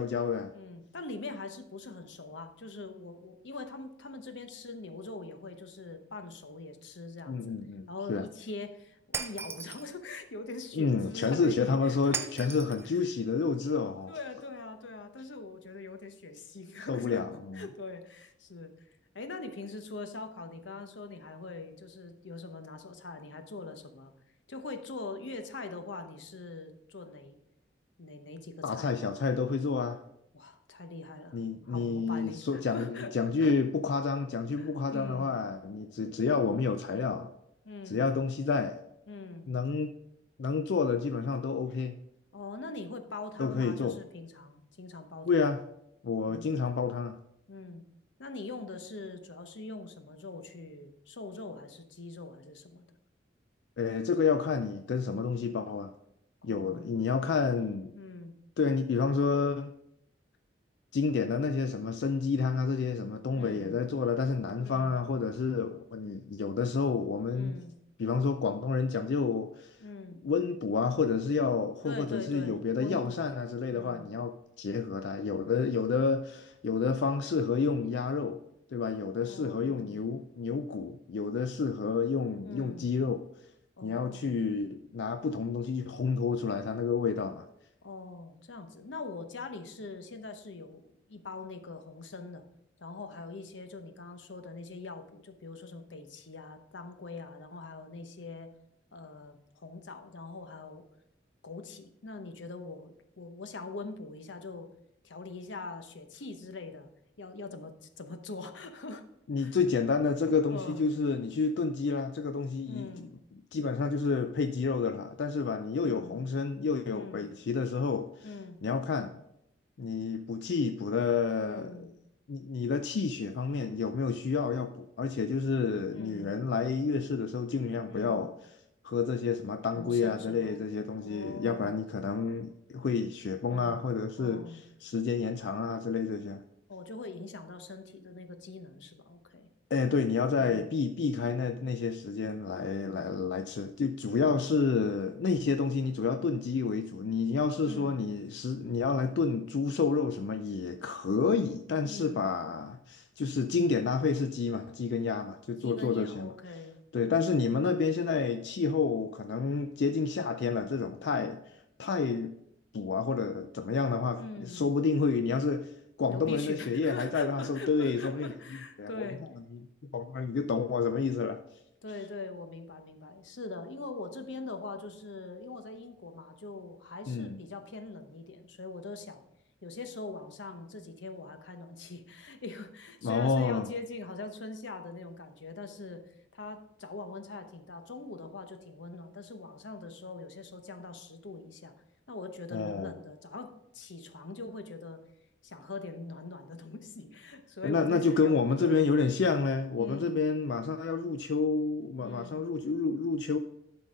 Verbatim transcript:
焦的。嗯，但里面还是不是很熟啊？就是我我，因为他们他们这边吃牛肉也会就是半熟也吃这样子，嗯嗯嗯、然后一切一咬，然后有点血汁。嗯，全是学他们说全是很 juicy 的肉汁哦。对啊对啊对啊，但是我觉得有点血腥，受不了。嗯、对，是。哎，那你平时除了烧烤，你刚刚说你还会就是有什么拿手菜？你还做了什么？就会做粤菜的话，你是做哪哪哪几个菜？大菜小菜都会做啊。哇，太厉害了！你你说讲讲句不夸张，讲句不夸张的话，嗯、你只只要我们有材料，嗯，只要东西在，嗯，能能做的基本上都 OK。哦，那你会煲汤吗？都可以做。就是平常经常煲汤。会啊，我经常煲汤。嗯。那你用的是主要是用什么肉去？瘦肉还是鸡肉还是什么的？呃，这个要看你跟什么东西煲啊。有你要看，嗯，对你比方说经典的那些什么参鸡汤啊，这些什么东北也在做的，但是南方啊，或者是你有的时候我们，比方说广东人讲究温补啊，或者是要或或者是有别的药膳啊之类的话，你要结合它。有的有的有的方适合用鸭肉，对吧？有的适合用牛牛骨，有的适合用用鸡肉。你要去拿不同的东西去烘托出来它那个味道嘛。哦，这样子。那我家里是现在是有一包那个红参的，然后还有一些就你刚刚说的那些药补，就比如说什么北芪啊、当归啊，然后还有那些呃红枣，然后还有枸杞。那你觉得我我我想要温补一下，就调理一下血气之类的，要要怎么怎么做？你最简单的这个东西就是你去炖鸡啦，这个东西一。嗯基本上就是配鸡肉的了，但是吧，你又有红参又有北芪的时候，嗯，你要看你补气补的，你你的气血方面有没有需要要补，而且就是女人来月事的时候，尽量不要喝这些什么当归啊之类这些东西，要不然你可能会血崩啊，或者是时间延长啊之类这些。哦，就会影响到身体的那个机能是吧 ？OK。哎，对，你要在避避开那那些时间来来来吃，就主要是那些东西，你主要炖鸡为主。你要是说你是你要来炖猪瘦肉什么也可以，但是吧，就是经典搭配是鸡嘛，鸡跟鸭嘛，就做做这些嘛。对，但是你们那边现在气候可能接近夏天了，这种太太补啊或者怎么样的话，嗯、说不定会你要是广东人的血液还在的话，说对，说不定对。你就懂我什么意思了。对对，我明白明白，是的，因为我这边的话，就是因为我在英国嘛，就还是比较偏冷一点，嗯、所以我就想，有些时候晚上这几天我还开暖气，因为虽然是要接近好像春夏的那种感觉，哦、但是它早晚温差挺大，中午的话就挺温暖，但是晚上的时候有些时候降到十度以下，那我就觉得冷冷的，哦、早上起床就会觉得。想喝点暖暖的东西，所以那那就跟我们这边有点像呢。我们这边马上要入秋，马马上入入入秋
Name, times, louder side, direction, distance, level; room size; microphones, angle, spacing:
voice 1, 0.0-0.5 7.3-8.2 10.7-14.1 16.9-17.7 28.6-30.0 31.3-37.3 37.9-38.8 39.5-39.9 40.4-42.0 43.4-44.0 45.3-45.6 46.0-47.2 53.8-55.9 56.4-57.9 58.6-59.7 60.9-67.6 68.0-69.8 70.2-78.4 78.7-83.3 83.8-87.5 109.3-113.1 113.5-118.3 118.6-119.1 119.8-121.9 122.3-128.3 128.8-134.4 134.8-136.4 139.7-156.3 156.9-161.4 161.8-162.3 162.7-168.3 168.8-169.1 169.9-171.4 177.1-177.4 183.0-183.7 192.5-192.9 197.6-203.4, left 5 dB, 65° left, 0.4 m, -29 dB
voice 2, 0.5-7.5 7.9-12.5 14.1-17.2 17.5-18.9 19.1-24.1 24.5-27.4 28.0-28.9 30.3-31.4 31.6-33.1 33.4-33.5 34.6-35.3 37.6-38.0 39.1-39.5 42.3-45.5 46.3-46.6 47.5-47.9 48.2-52.8 56.4-57.0 57.9-58.4 63.3-63.8 64.6-65.0 67.3-67.8 69.8-70.2 71.8-73.2 73.7-74.1 79.2-80.0 82.4-82.9 83.8-84.4 87.8-92.4 92.8-98.5 98.9-100.8 101.4-104.7 105.0-106.9 107.2-109.0 109.4-109.6 110.5-110.8 112.7-113.1 115.8-116.2 116.9-117.3 118.2-118.6 121.4-121.9 125.9-126.3 127.9-128.3 129.7-130.7 131.0-131.7 133.5-133.8 134.2-134.6 136.7-139.5 140.4-140.7 142.6-143.2 144.1-144.4 147.6-148.0 151.8-152.3 155.6-156.8 157.1-157.3 164.2-164.7 166.1-169.2 171.8-179.2 179.6-186.0 186.3-191.7 192.1-195.0 195.4-198.9 199.8-200.2 202.0-202.4, left 3 dB, 85° left, 0.8 m, -43 dB
Shatter, 9.1-9.9 12.1-12.9, right 5 dB, 15° right, 0.4 m, -37 dB
11.5 x 3.9 x 5.0 m
head